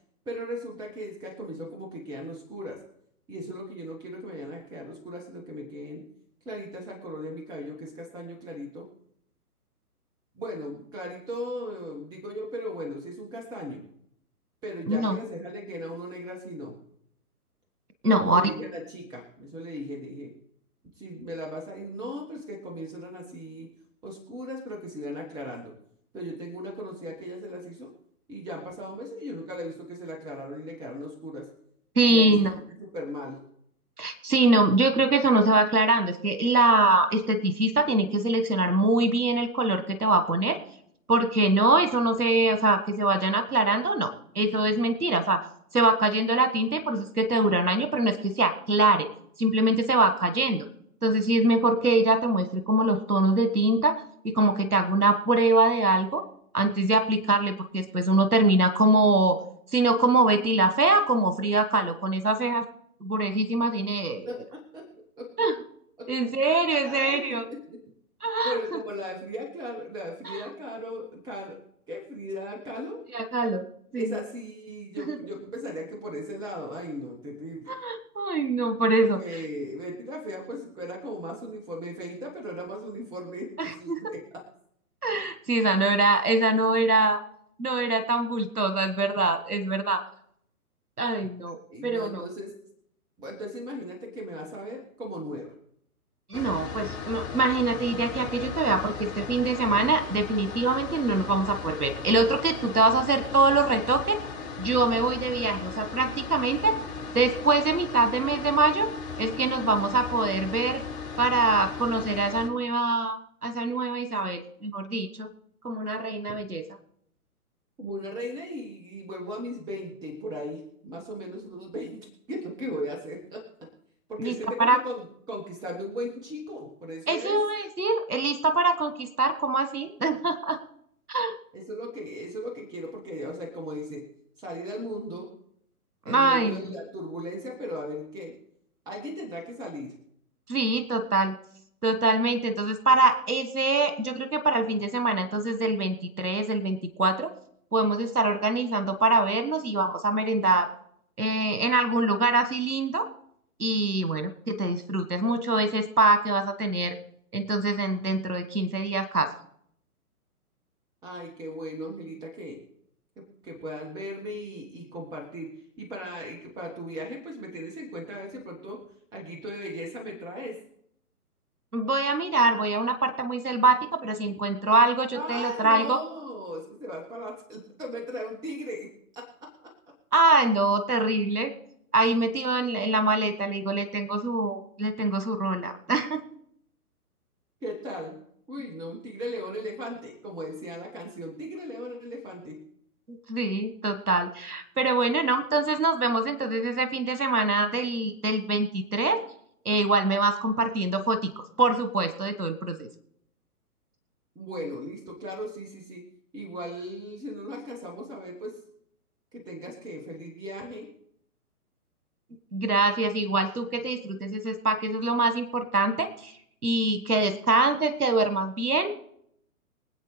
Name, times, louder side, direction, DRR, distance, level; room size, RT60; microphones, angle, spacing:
voice 1, 0.2-2.8 3.3-6.0 6.4-8.9 10.3-13.8 14.6-16.8 18.0-20.3 20.9-23.7 24.0-25.7 26.1-27.9 28.3-31.5 32.0-33.4 64.2-64.9 65.2-65.3 66.0-66.1 66.8-67.8 68.4-71.6 71.9-73.0 73.9-77.7 79.0-84.4 91.7-92.5 93.2-95.5 117.8-123.4 124.1-127.4 131.5-134.0 134.4-135.3 136.0-138.3 138.8-139.9 161.0-162.6 163.2-165.5 165.8-168.8 169.1-170.6 175.1-179.7 187.6-188.2 188.5-192.6 204.3-206.0 206.3-208.6 209.3-210.9, equal, 10° right, 1 dB, 1.5 m, -37 dB
voice 2, 14.9-15.2 18.0-18.4 31.9-32.5 34.0-40.6 41.1-45.4 45.7-49.1 49.4-50.6 51.0-53.9 54.2-56.2 56.5-59.4 59.7-62.6 63.0-64.3 65.4-65.6 66.1-67.4 68.2-68.8 70.3-70.4 73.1-73.7 73.9-74.2 75.1-75.2 77.7-79.2 83.6-84.0 85.0-87.2 87.6-90.0 91.0-91.6 91.8-92.3 96.3-104.2 104.6-106.8 107.1-108.9 109.2-110.8 111.2-115.3 115.6-116.6 124.2-124.8 127.1-130.6 131.1-131.3 136.1-136.6 140.5-141.4 141.8-147.3 147.7-150.7 151.2-153.1 153.6-157.0 157.3-159.3 171.7-176.0 180.1-181.5 181.9-186.2 193.1-199.2 199.6-202.9 212.5-216.3 216.6-218.9, right 2 dB, 80° right, 8 dB, 1.5 m, -24 dB
sound 1, 96.3-112.5, left 5 dB, 55° left, 5.9 m, -37 dB
24.5 x 8.6 x 3.2 m, 0.70 s
figure-of-eight pair, 130°, 44 cm